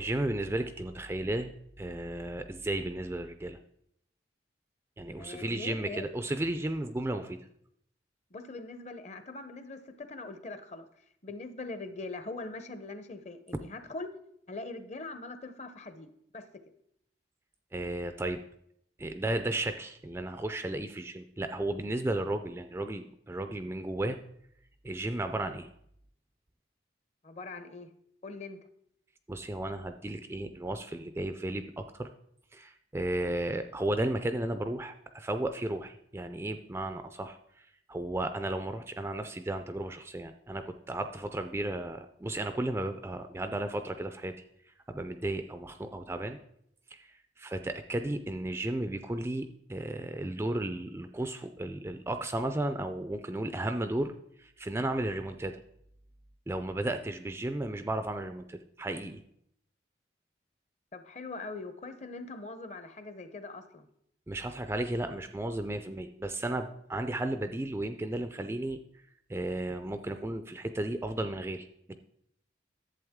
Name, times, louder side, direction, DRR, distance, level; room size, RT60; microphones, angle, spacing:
voice 1, 0.0-1.5 1.8-3.6 5.0-7.4 17.7-18.4 19.0-24.2 24.8-25.7 29.3-32.1 32.5-44.3 44.6-46.4 46.9-54.1 54.4-55.6 56.5-59.2 64.3-68.8 69.3-71.9, right 1 dB, 15° right, 8 dB, 0.3 m, -34 dB
voice 2, 5.2-6.1 8.3-10.9 11.2-14.1 14.5-16.5 27.2-27.9 28.2-28.6 60.9-63.9, left 3 dB, 35° left, 10 dB, 0.7 m, -42 dB
11.0 x 7.9 x 3.6 m, 0.72 s
head